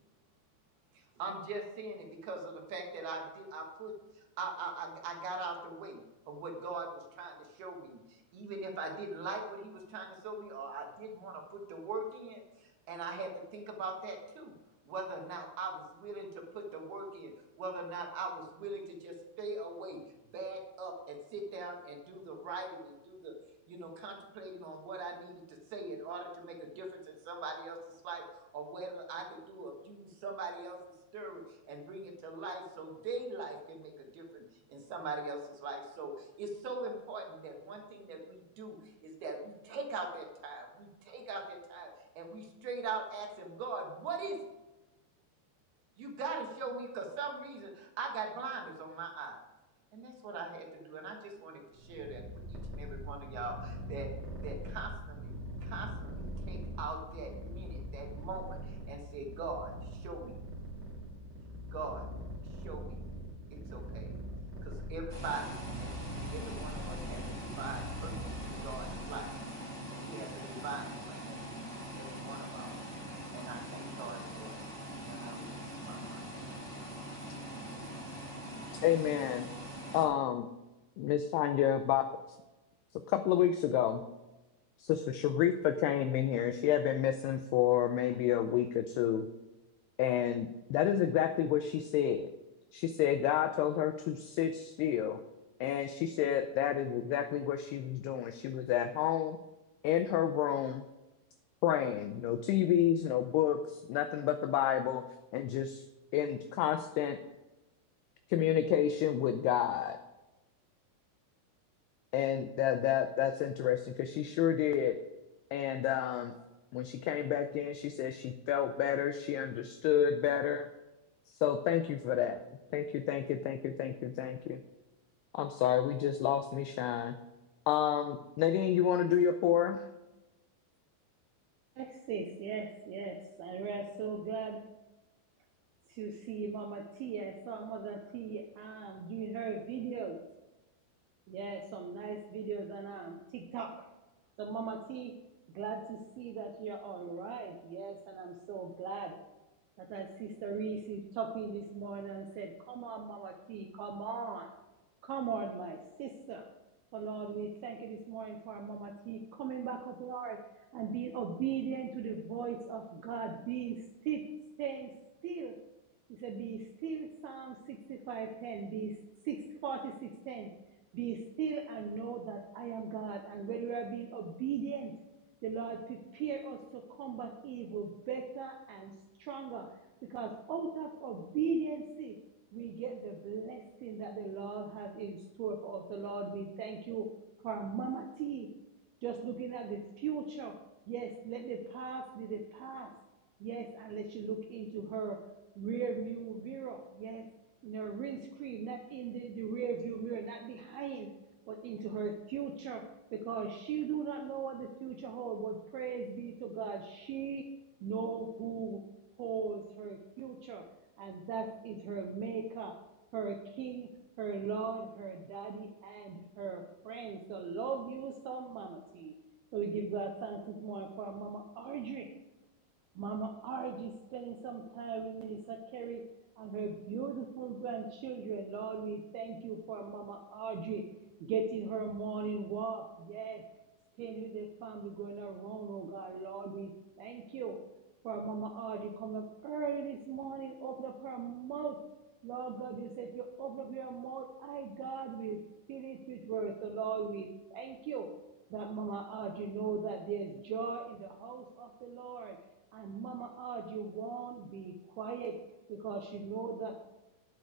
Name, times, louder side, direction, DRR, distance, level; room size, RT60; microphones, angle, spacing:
voice 1, 1.2-3.9 4.4-14.6 14.9-17.3 17.6-20.0 20.3-23.3 23.7-27.8 28.0-30.8 31.1-34.4 34.7-41.9 42.2-44.4 46.0-49.4 49.9-52.2 52.5-54.1 54.4-55.3 55.6-60.4 61.7-62.0 62.5-63.0 63.5-64.2 64.6-69.3 69.9-71.4 71.7-72.7 73.3-74.6 75.0-76.3, right 3 dB, 65° right, 2 dB, 3.1 m, -42 dB
Purr, 51.8-69.5, equal, 50° right, 2.4 m, -42 dB
Toilet drier, 65.1-80.1, equal, 15° right, 2.8 m, -43 dB
voice 2, 78.8-79.5 79.9-80.5 81.0-82.4 83.1-84.0 84.8-89.3 90.0-92.3 92.7-95.2 95.6-99.4 99.8-100.8 101.6-105.1 105.3-105.8 106.1-107.2 108.3-110.0 112.1-115.0 115.5-116.3 116.7-120.7 121.3-122.4 122.7-124.6 125.3-127.2 127.7-129.9, left 10 dB, 85° left, 9 dB, 2.3 m, -30 dB
voice 3, 131.8-134.6 135.9-140.2 141.3-143.9 144.4-145.1 145.5-149.2 149.8-154.5 155.0-156.5 156.9-160.4 160.7-164.2 164.6-164.9 165.2-165.5 166.1-168.9 169.3-170.5 170.9-174.9 175.4-178.9 179.2-179.7 180.1-182.2 182.5-187.1 187.4-188.5 189.0-190.6 190.9-192.9 193.4-195.2 195.6-197.3 197.6-201.1 201.5-202.8 203.1-207.4 207.8-208.8 209.2-210.6 211.0-212.7 213.1-213.9 214.2-219.1 219.5-222.1 223.0-226.0 226.4-230.8 231.2-233.4 234.0-236.7 237.0-237.6 238.0-241.8 242.2-245.4 245.7-248.1 248.5-252.4 252.7-255.4 255.7-256.8, right 6 dB, 80° right, 4 dB, 2.3 m, -39 dB
10.5 x 8.7 x 4.9 m, 1.0 s
omnidirectional pair, 5.3 m